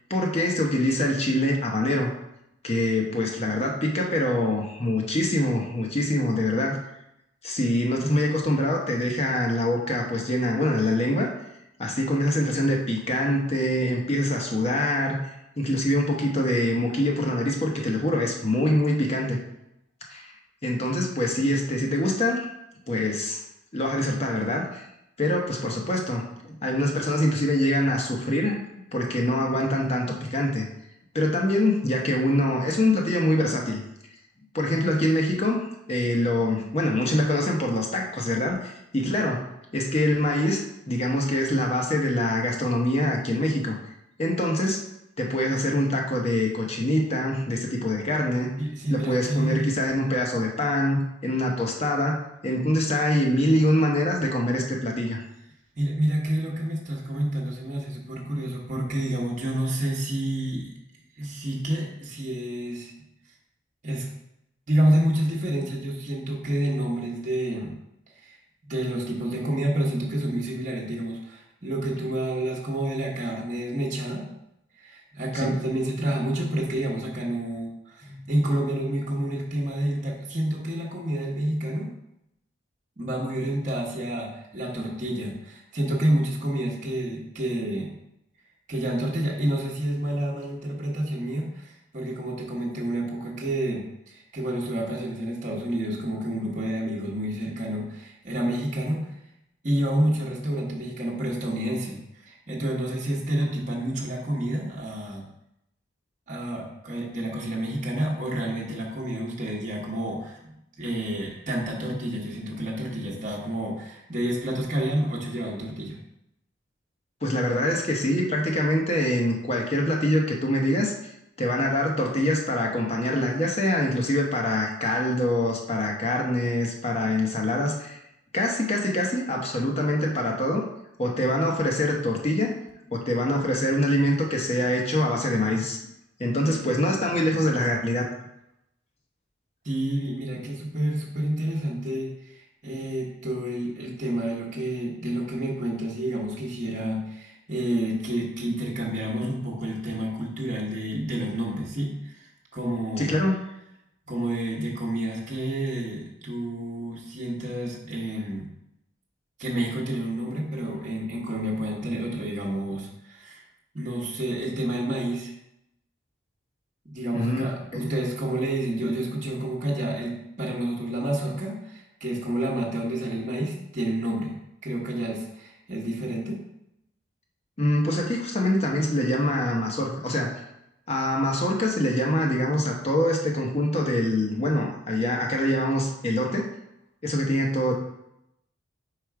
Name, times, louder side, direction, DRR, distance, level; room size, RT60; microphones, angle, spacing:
voice 1, 0.1-2.1 2.6-6.8 7.4-11.3 11.8-19.4 20.1-20.3 20.6-22.5 22.9-23.4 23.7-24.8 25.2-30.7 31.1-33.8 34.5-39.4 39.7-40.6 40.9-43.8 44.2-44.8 45.2-48.5 48.9-55.2 75.3-75.5 78.0-78.3 117.2-120.9 121.4-128.0 128.3-130.6 131.0-132.5 132.9-135.8 136.2-138.0 153.0-153.4 167.1-167.5 167.7-167.9 177.6-180.3 180.9-186.5 187.0-187.7, left 1 dB, 30° left, 1 dB, 0.9 m, -24 dB
voice 2, 48.6-49.7 55.8-60.7 61.2-62.9 63.8-64.0 64.7-67.7 68.2-68.3 68.6-74.3 74.8-81.9 83.0-87.9 88.7-99.0 99.6-105.3 106.3-115.9 139.6-153.1 154.1-158.5 159.4-163.4 163.7-165.3 166.8-174.3 174.6-176.4, right 1 dB, 40° right, -3 dB, 1.0 m, -29 dB
5.0 x 4.5 x 4.7 m, 0.82 s
head